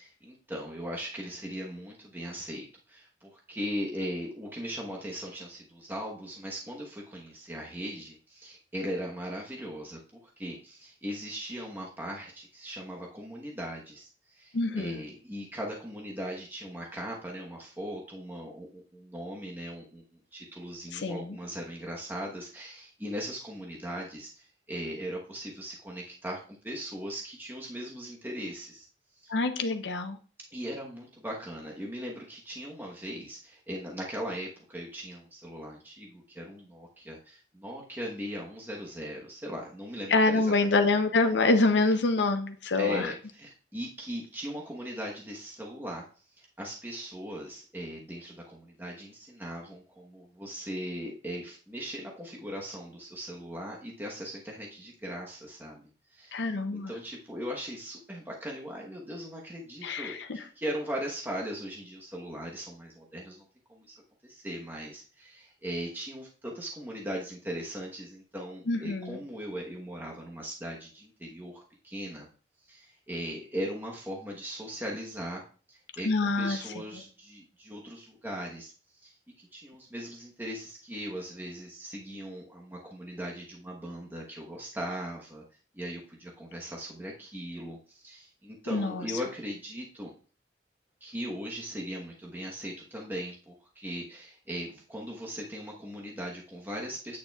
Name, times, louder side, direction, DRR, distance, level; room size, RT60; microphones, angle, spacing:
voice 1, 0.0-10.0 10.4-20.0 20.3-28.9 29.2-29.3 30.5-40.8 42.8-46.0 46.6-63.9 64.2-72.3 72.7-75.4 75.7-78.7 79.0-85.4 85.7-90.1 91.0-97.2, equal, 10° right, -2 dB, 1.0 m, -39 dB
voice 2, 14.5-15.0 20.9-21.4 29.3-30.2 40.1-43.1 56.3-56.9 59.8-60.3 68.7-69.2 76.0-76.6 88.7-89.0, left 3 dB, 75° left, 7 dB, 0.6 m, -26 dB
8.4 x 6.6 x 2.3 m, 0.40 s
head